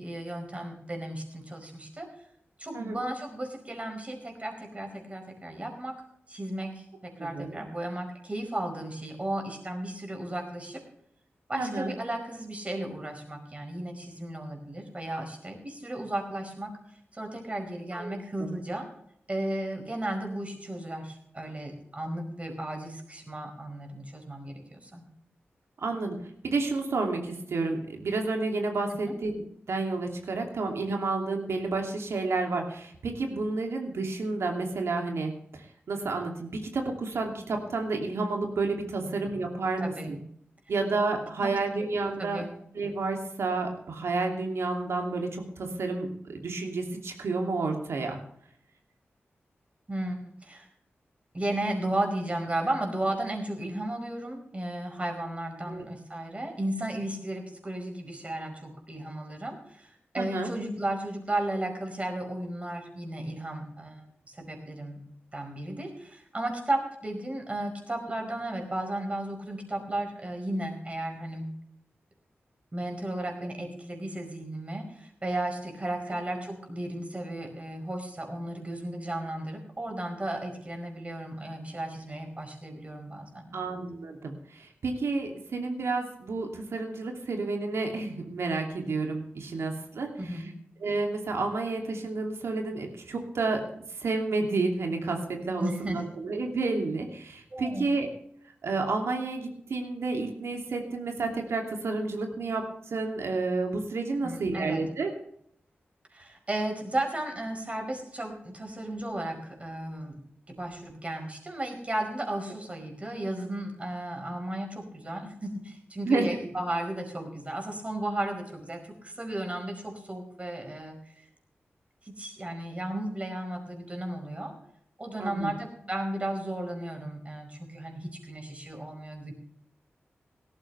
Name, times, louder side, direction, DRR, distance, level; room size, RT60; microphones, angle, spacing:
voice 1, 0.0-2.1 2.6-5.9 6.3-10.8 11.5-16.7 17.1-18.9 19.3-25.1 28.9-29.2 39.0-39.1 39.8-40.2 41.4-41.5 41.8-41.9 42.2-42.5 49.9-50.2 50.4-50.7 51.3-65.0 65.3-71.5 72.7-83.7 90.2-90.5 95.6-96.0 97.5-97.9 104.2-104.8 106.1-121.0 122.0-124.5 125.0-129.3, right 1 dB, 30° right, 2 dB, 5.0 m, -34 dB
voice 2, 7.2-7.6 11.6-11.9 17.9-18.6 25.8-26.2 26.4-29.4 29.7-35.6 35.9-40.2 40.7-42.4 42.7-48.2 55.7-55.8 60.2-60.5 83.5-90.4 90.8-93.6 94.0-98.1 98.6-105.1 116.0-116.3 125.2-125.5, right 3 dB, 90° right, 3 dB, 2.7 m, -30 dB
17.5 x 13.5 x 3.4 m, 0.70 s
wide cardioid pair, 80°, 4 cm